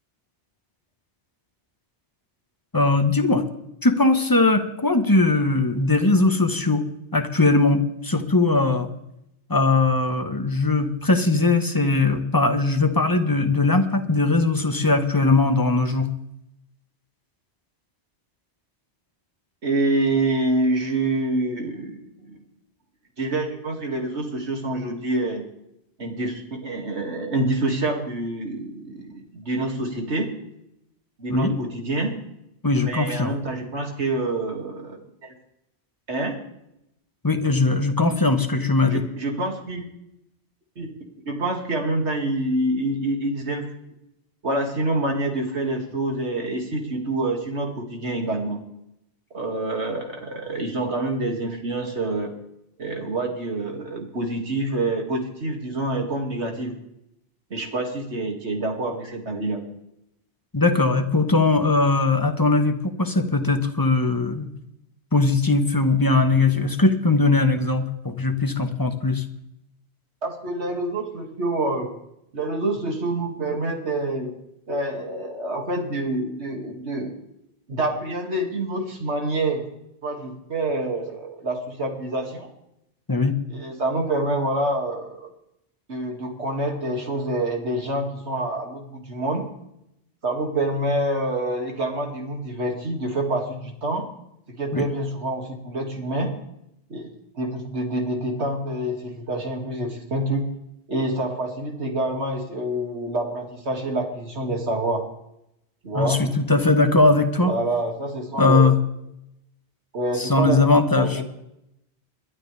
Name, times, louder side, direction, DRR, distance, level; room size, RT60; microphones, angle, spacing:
voice 1, 2.7-3.5 3.8-6.8 7.1-8.9 9.5-16.1 31.3-31.5 32.6-33.4 37.2-39.0 60.5-64.5 65.1-69.2 83.1-83.4 94.7-94.9 105.9-107.5 108.4-108.8 110.2-111.2, left 3 dB, 20° left, 7 dB, 1.2 m, -20 dB
voice 2, 19.6-22.4 23.2-25.4 26.0-30.3 31.2-32.2 32.8-35.3 36.1-36.4 38.9-39.8 40.8-40.9 41.3-43.6 44.4-48.6 49.3-52.3 52.8-56.8 57.5-59.6 70.2-71.9 72.3-74.3 74.7-77.1 77.7-79.6 80.0-82.5 83.5-85.3 85.9-89.4 90.2-94.1 94.5-96.3 96.9-100.5 100.9-105.0 105.8-106.2 107.4-108.7 109.9-110.6 110.9-111.2, right 2 dB, 75° right, 2 dB, 2.7 m, -27 dB
22.0 x 12.5 x 3.4 m, 0.80 s
omnidirectional pair, 1.2 m